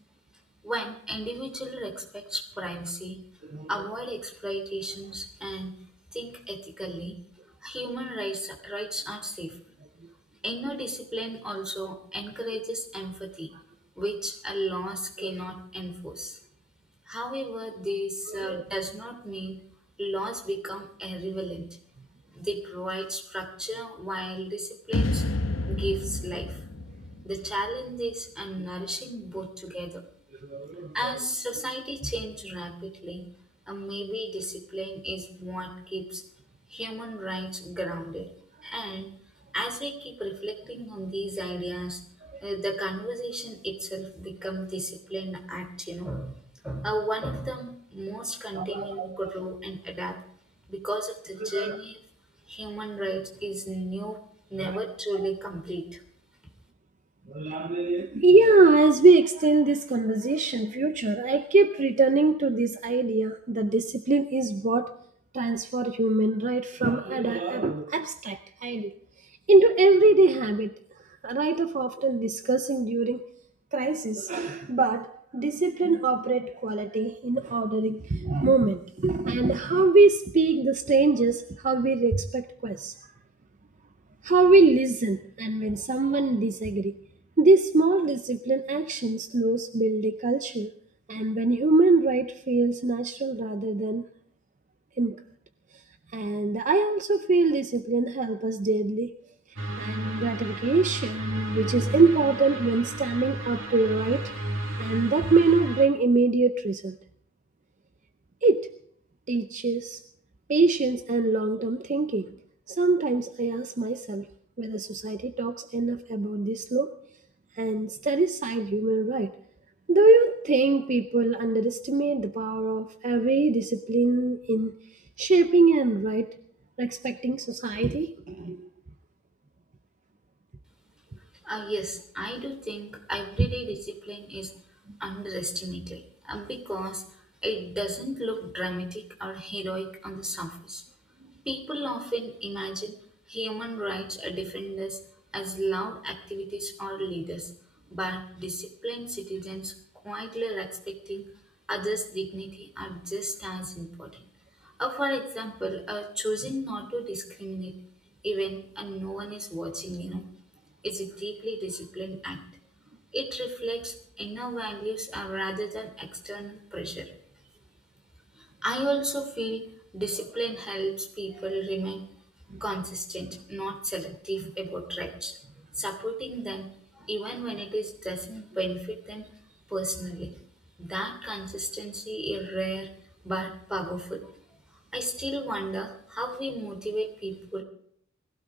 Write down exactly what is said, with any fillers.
When individuals respect privacy, avoid exploitations, and think ethically, human rights, rights are safe. Inner discipline also encourages empathy, which a laws cannot enforce. However, this uh, does not mean laws become irrelevant. They provide structure while disciplines gives life. The challenge is uh, nourishing both together. As society changes rapidly, uh, maybe discipline is what keeps human rights grounded. And as we keep reflecting on these ideas, uh, the conversation itself becomes disciplined act, you know. Uh, one of the most continue, grow, and adapt because of the journey of human rights is new, never truly complete. Yeah, as we extend this conversation future, I keep returning to this idea that discipline is what transfer human right from an ab- abstract idea into everyday habit. Right of often discussing during crisis, but discipline operate quality in ordering moment and how we speak the strangers, how we respect quests. How we listen and when someone disagree. This small discipline action slows build a culture and when human right feels natural rather than incurred. And I also feel discipline help us daily and gratification, which is important when standing up to right and that may not bring immediate result. It teaches patience and long term thinking. Sometimes I ask myself whether society talks enough about this law and studies side human right. Do you think people underestimate the power of every discipline in shaping and right respecting society? Uh, yes, I do think everyday discipline is underestimated uh, because it doesn't look dramatic or heroic on the surface. People often imagine human rights defenders as loud activities or leaders, but disciplined citizens quietly respecting others' dignity are just as important. Uh, for example, uh, choosing not to discriminate even when no one is watching, you know, is a deeply disciplined act. It reflects inner values uh, rather than external pressure. I also feel discipline helps people remain consistent, not selective about rights, supporting them even when it is doesn't benefit them personally. That consistency is rare but powerful. I still wonder how we motivate people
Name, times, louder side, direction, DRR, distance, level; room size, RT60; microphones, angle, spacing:
voice 1, 0.6-3.2 3.7-5.7 6.1-7.1 7.6-9.6 10.4-13.5 14.0-16.4 17.1-19.6 20.0-21.7 22.3-25.2 25.7-26.7 27.2-30.0 30.9-33.2 33.7-36.2 36.7-38.3 38.6-39.1 39.5-42.0 42.4-50.2 50.7-52.0 52.5-54.2 54.5-56.0 131.4-134.5 135.0-140.8 141.4-143.0 143.3-145.0 145.3-147.5 147.9-149.7 150.0-151.2 151.7-154.3 154.6-157.7 158.2-160.2 160.8-162.4 163.1-167.1 168.3-169.6 169.9-172.0 172.6-175.4 175.7-176.7 176.9-179.2 179.7-180.3 180.8-182.9 183.2-184.2 184.9-187.6, right 1 dB, 5° right, 2 dB, 3.0 m, -34 dB
sound 1, 24.9-28.1, left 2 dB, 75° left, 0.9 m, -30 dB
voice 2, 30.5-30.9 48.5-49.1 51.4-51.8 54.6-54.8 57.3-64.9 65.3-68.9 69.5-70.7 71.2-73.2 73.7-82.9 84.2-86.9 87.4-90.7 91.1-94.0 95.0-95.2 96.1-99.1 99.8-104.2 104.8-107.0 108.4-108.7 109.3-110.0 110.5-112.3 112.7-114.3 114.6-116.9 117.5-119.3 119.9-124.7 125.2-126.3 126.8-128.7, right 3 dB, 35° right, 9 dB, 0.6 m, -23 dB
sound 2, 99.6-105.9, right 1 dB, 65° right, 2.3 m, -33 dB
21.5 x 16.0 x 3.8 m, 0.65 s
head